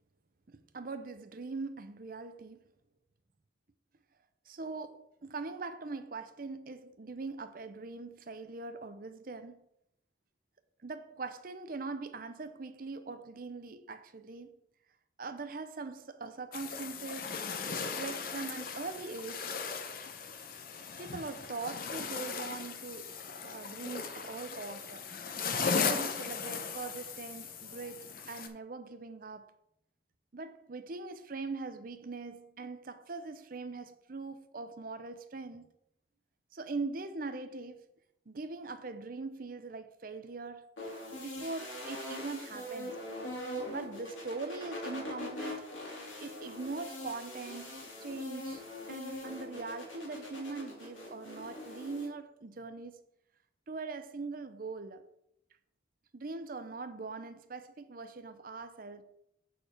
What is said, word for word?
about this dream and reality. So, coming back to my question, is giving up a dream failure or wisdom? The question cannot be answered quickly or cleanly, actually. Uh, there has some c- uh, circumstances, like from an early age, people are taught to hold on to uh, dreams at all costs. Children celebrate persistence, grit, and never giving up. But quitting is framed as weakness, and success is framed as proof of moral strength. So, in this narrative, giving up a dream feels like failure before it even happens. But the story is incomplete. It ignores content, change, and, and the reality that human lives are not linear journeys toward a single goal. Dreams are not born in specific version of ourselves.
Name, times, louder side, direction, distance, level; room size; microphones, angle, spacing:
voice 1, 0.5-2.6 4.5-9.6 10.8-14.6 15.2-17.4 17.8-19.5 21.0-23.2 23.4-25.1 25.8-29.5 30.3-35.7 36.5-37.8 38.3-40.7 41.2-43.0 43.7-45.6 46.2-53.0 53.7-55.1 56.1-59.0, right 3 dB, 45° right, 0.6 m, -42 dB
sound 1, 16.5-28.5, left 5 dB, 45° left, 0.7 m, -37 dB
sound 2, 40.8-52.1, left 1 dB, 80° left, 2.3 m, -42 dB
7.8 x 4.5 x 4.9 m
head